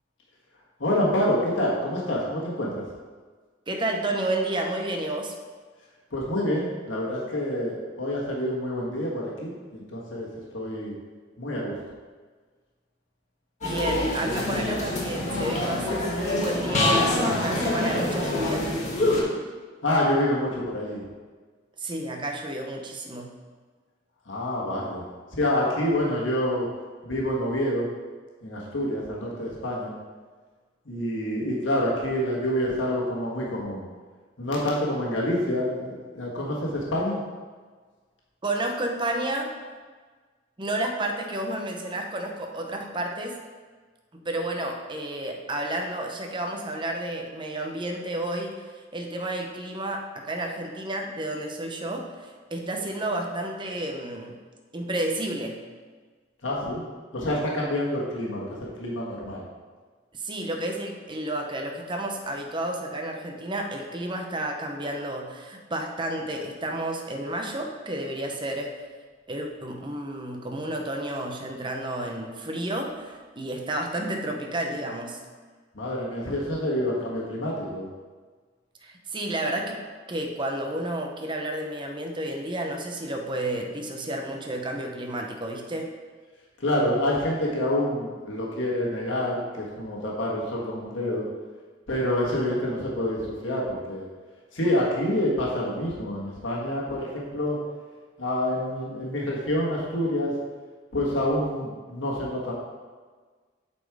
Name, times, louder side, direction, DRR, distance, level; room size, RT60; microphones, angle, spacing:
voice 1, 0.8-2.8 6.1-10.3 10.5-10.9 11.4-11.8 19.8-21.0 24.3-25.0 25.3-26.7 27.0-27.9 28.4-29.9 30.8-33.8 34.4-37.2 56.4-56.8 57.1-59.4 75.7-77.9 86.6-91.2 91.9-94.1 94.5-97.6 98.2-100.3 100.9-102.5, left 1 dB, 75° left, -4 dB, 1.5 m, -27 dB
voice 2, 3.7-5.3 13.6-18.7 21.8-23.4 38.4-39.5 40.6-43.4 44.1-54.4 54.7-55.6 60.1-68.8 69.3-75.2 78.8-85.9, right 1 dB, 25° right, 2 dB, 0.8 m, -31 dB
sound 1, 13.6-19.2, left 1 dB, 40° left, 1.6 m, -25 dB
8.1 x 4.4 x 4.8 m, 1.4 s
head